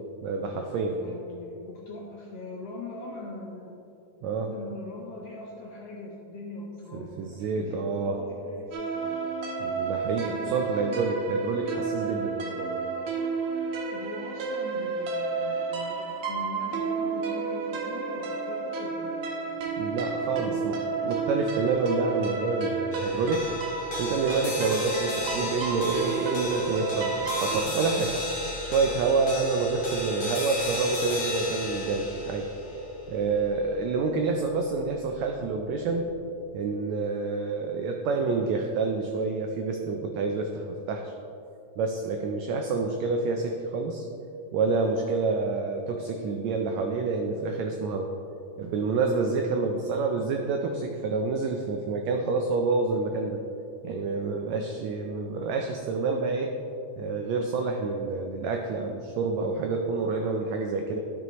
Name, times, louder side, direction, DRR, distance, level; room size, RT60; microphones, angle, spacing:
voice 1, 0.2-1.0 4.2-4.5 6.9-8.3 9.6-12.8 19.8-20.8 21.0-23.4 24.0-28.2 28.6-32.5 33.1-36.1 36.5-41.1 41.8-44.0 44.5-48.1 48.6-53.4 53.8-56.5 57.0-61.0, right 4 dB, 90° right, 3 dB, 1.5 m, -28 dB
voice 2, 0.9-3.8 4.4-9.2 10.2-11.1 13.9-19.8 20.2-20.6, left 2 dB, 70° left, -3 dB, 1.5 m, -42 dB
sound 1, 8.7-27.6, right 4 dB, 70° right, 1.4 m, -31 dB
sound 2, 22.9-35.4, left 1 dB, 45° left, 1.9 m, -34 dB
12.0 x 6.3 x 3.0 m, 2.7 s
omnidirectional pair, 3.8 m